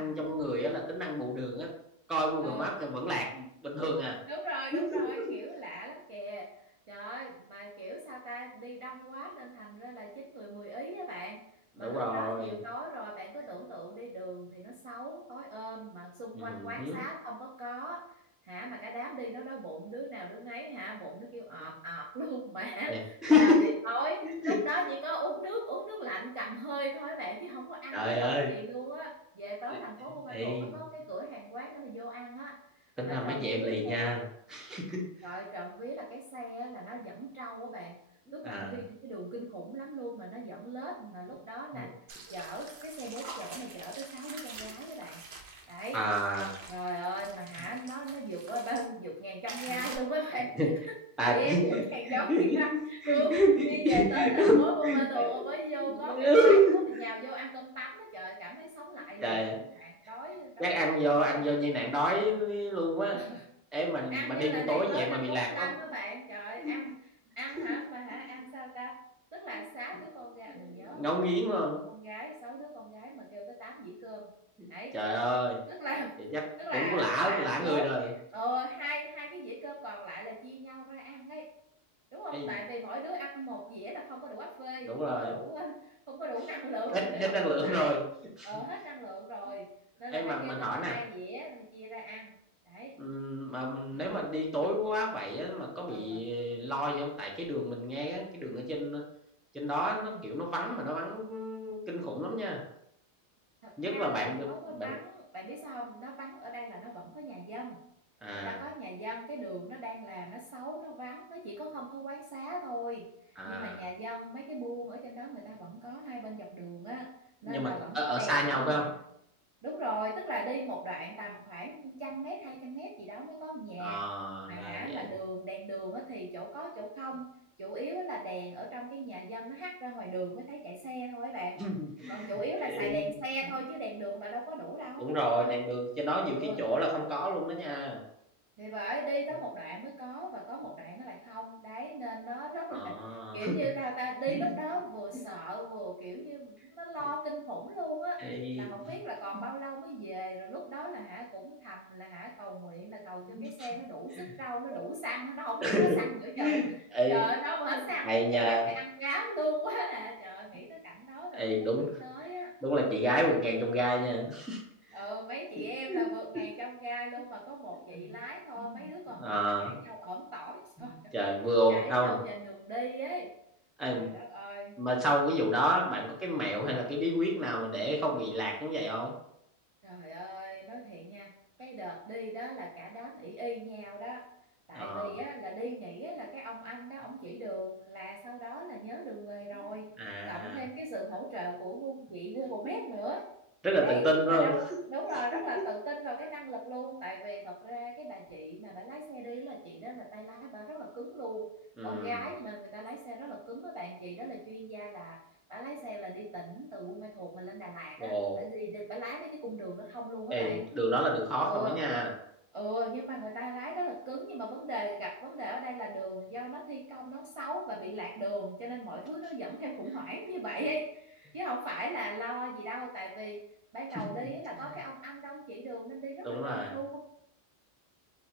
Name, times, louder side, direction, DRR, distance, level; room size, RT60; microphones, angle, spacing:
voice 1, 0.0-1.7 2.1-4.2 4.7-5.3 11.8-12.6 16.3-17.0 21.6-21.7 22.9-23.7 24.2-24.6 27.9-28.5 29.7-29.8 30.3-30.7 33.0-34.2 34.5-35.1 38.4-38.8 41.7-41.9 45.9-46.6 49.7-49.8 50.6-50.7 51.2-51.8 52.1-52.6 53.1-55.5 55.8-57.0 59.2-59.6 60.6-63.2 63.7-65.7 66.6-66.7 67.6-67.7 68.2-68.3 69.5-69.6 70.5-71.8 74.6-74.7 74.9-75.6 76.3-76.4 76.7-78.1 82.3-82.6 84.8-85.4 86.9-88.0 88.4-88.5 90.1-90.9 93.0-99.0 99.5-102.6 103.8-104.9 108.2-108.6 113.4-113.8 117.5-118.9 123.8-125.1 131.6-132.3 132.6-133.0 135.0-138.0 142.7-143.6 144.3-144.5 148.2-148.7 153.3-153.7 154.1-154.2 154.7-154.8 155.6-156.0 156.4-157.2 157.7-158.7 161.3-162.0 162.6-164.6 165.6-166.0 167.9-168.1 168.6-168.7 169.1-169.8 170.8-172.2 173.8-174.1 174.8-179.1 184.7-185.1 189.5-189.6 190.0-190.6 192.5-192.8 193.6-194.6 201.8-202.2 208.0-208.4 210.3-212.1 223.9-224.1 224.5-224.7 226.2-226.7, equal, ahead, -2 dB, 0.6 m, -30 dB
voice 2, 2.4-2.8 4.3-6.5 6.9-11.4 11.8-18.0 18.4-34.2 35.2-38.0 38.3-41.9 42.3-45.2 45.7-46.0 46.7-50.5 51.3-53.3 53.7-61.4 62.2-62.4 63.1-63.4 64.1-66.9 67.4-69.0 69.3-74.3 74.7-74.9 75.7-76.1 76.6-81.4 82.1-88.0 88.4-89.7 90.0-92.4 92.7-92.9 93.9-94.2 95.9-96.2 99.9-100.2 103.6-107.8 108.3-113.1 113.4-117.1 117.4-118.9 119.6-124.1 124.5-127.3 127.6-131.6 132.1-135.1 135.3-135.6 136.2-136.6 138.6-156.8 157.1-162.5 164.9-171.3 171.7-173.3 173.8-174.8 176.7-176.9 179.8-181.3 181.6-184.2 184.7-189.9 190.3-193.2 193.8-201.5 201.8-205.2 205.5-210.6 211.4-211.8 212.5-223.4 223.7-227.0, right 1 dB, 50° right, -1 dB, 0.4 m, -38 dB
sound 1, 42.1-48.9 49.5-50.0, right 4 dB, 70° right, 0.9 m, -46 dB
3.1 x 2.8 x 4.2 m, 0.73 s
omnidirectional pair, 1.2 m